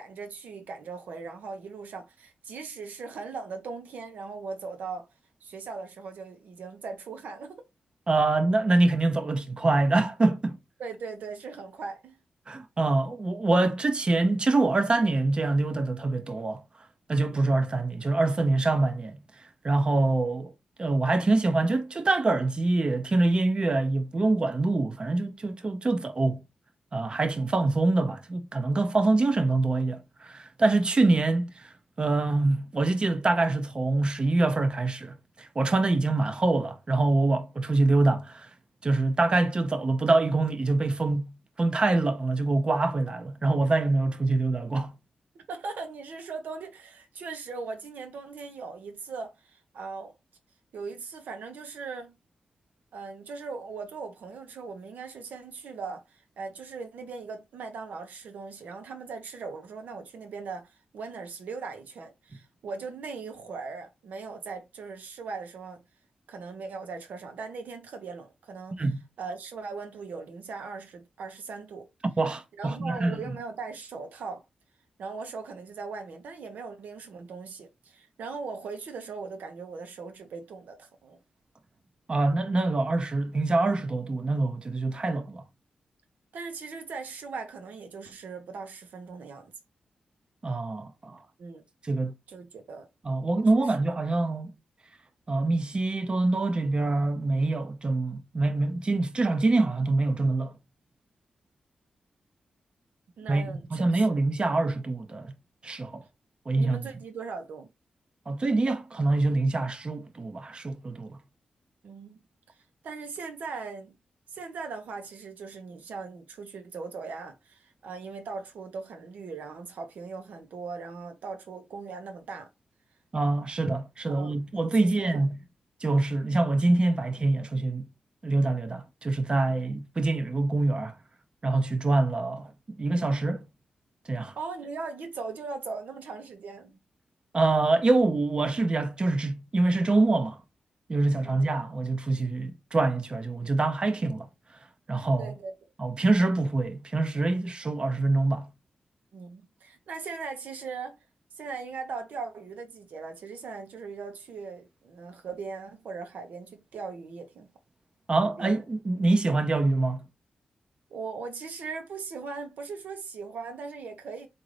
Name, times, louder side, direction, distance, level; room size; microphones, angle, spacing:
voice 1, 0.0-5.1 5.4-7.6 10.8-12.2 17.3-17.6 45.3-50.1 50.7-52.1 52.9-65.8 66.3-68.9 69.2-71.9 72.6-74.4 75.0-81.2 86.3-89.5 91.4-91.6 92.3-92.9 93.6-93.7 103.2-104.2 106.5-107.7 111.8-112.2 112.5-112.6 112.8-114.0 114.3-122.5 124.1-124.4 124.7-125.2 134.4-136.8 141.2-141.4 145.2-145.5 149.1-150.9 151.3-157.5 158.2-158.6 160.9-164.3, right 4 dB, 85° right, 0.9 m, -39 dB
voice 2, 8.1-10.6 12.5-16.6 17.1-19.2 19.6-20.5 20.8-26.4 26.9-38.5 38.8-44.9 68.8-69.0 72.0-73.2 82.1-85.4 90.4-91.2 91.8-92.1 93.0-94.5 95.3-100.5 103.3-105.3 105.6-106.0 106.5-106.8 108.3-111.2 123.1-125.4 125.8-127.8 128.2-130.9 131.4-133.5 134.1-134.4 137.3-140.4 140.9-144.3 144.9-145.3 145.8-148.5 158.1-160.0, right 2 dB, 35° right, 0.6 m, -25 dB
3.8 x 2.6 x 3.1 m
cardioid pair, 70°, 3 cm